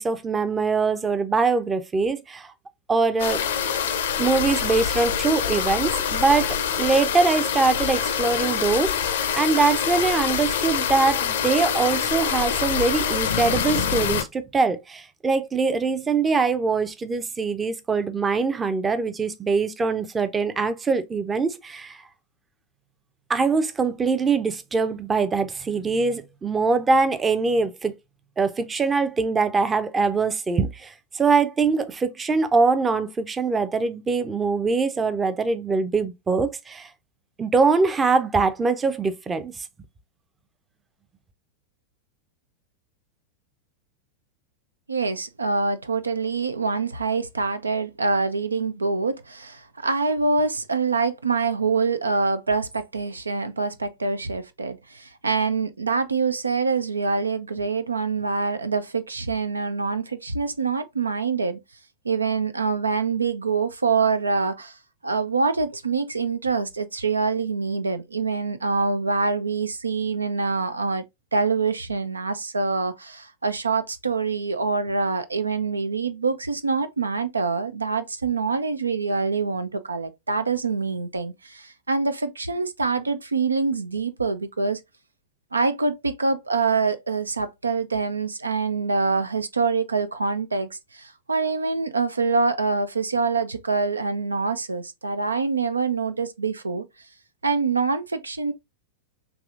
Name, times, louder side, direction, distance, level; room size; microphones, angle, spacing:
voice 1, 0.0-2.5 2.9-3.4 4.2-22.0 23.3-28.0 28.4-36.9 37.4-39.7, right 4 dB, 15° right, 0.6 m, -23 dB
sound 1, 3.2-14.2, left 8 dB, 60° left, 0.6 m, -25 dB
voice 2, 44.9-61.6 62.0-64.8 65.0-71.0 71.3-84.8 85.5-96.8 97.4-98.5, right 4 dB, 80° right, 0.4 m, -25 dB
4.8 x 3.0 x 2.4 m
figure-of-eight pair, 90°, 0 cm